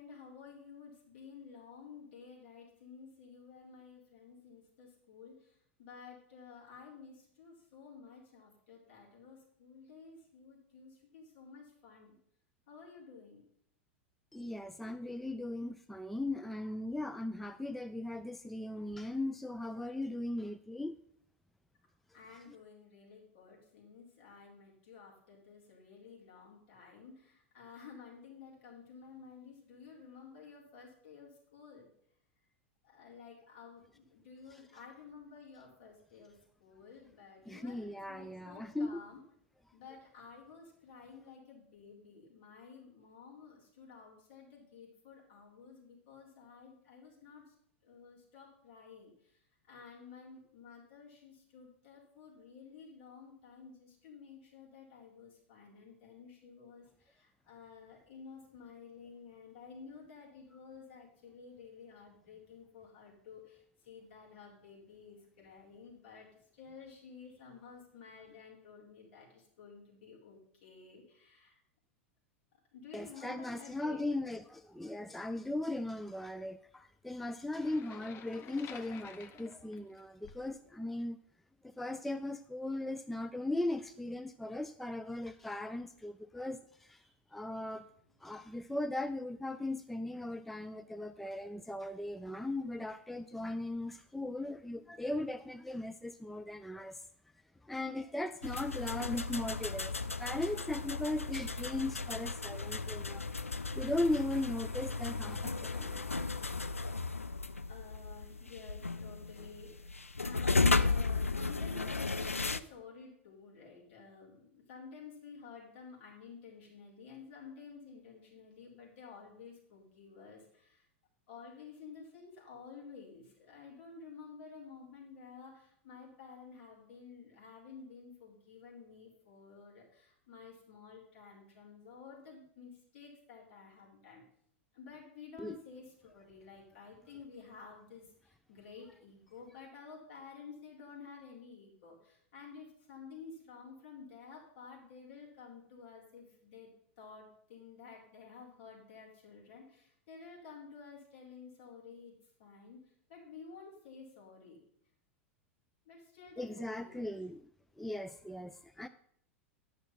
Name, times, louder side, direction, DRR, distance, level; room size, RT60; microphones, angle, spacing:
voice 1, 0.0-12.2 12.7-13.4 22.1-31.9 32.8-39.2 39.7-47.5 47.8-49.4 49.7-71.6 72.7-74.1 87.0-87.1 107.7-120.8 121.3-134.2 134.7-146.7 147.0-152.8 153.1-154.6 155.8-157.1, left 5 dB, 60° left, -4 dB, 4.2 m, -53 dB
voice 2, 14.3-20.9 37.5-39.0 72.9-81.2 81.6-87.0 87.3-87.9 88.2-97.0 97.6-99.9 100.2-103.2 103.8-106.1 135.4-135.6 156.4-157.4 157.8-158.9, left 1 dB, ahead, 10 dB, 0.3 m, -38 dB
sound 1, 77.5-80.6, left 8 dB, 35° left, 0.8 m, -52 dB
sound 2, 98.4-112.6, left 3 dB, 90° left, 0.4 m, -35 dB
10.0 x 5.8 x 5.7 m, 0.67 s
figure-of-eight pair, 90°, 7 cm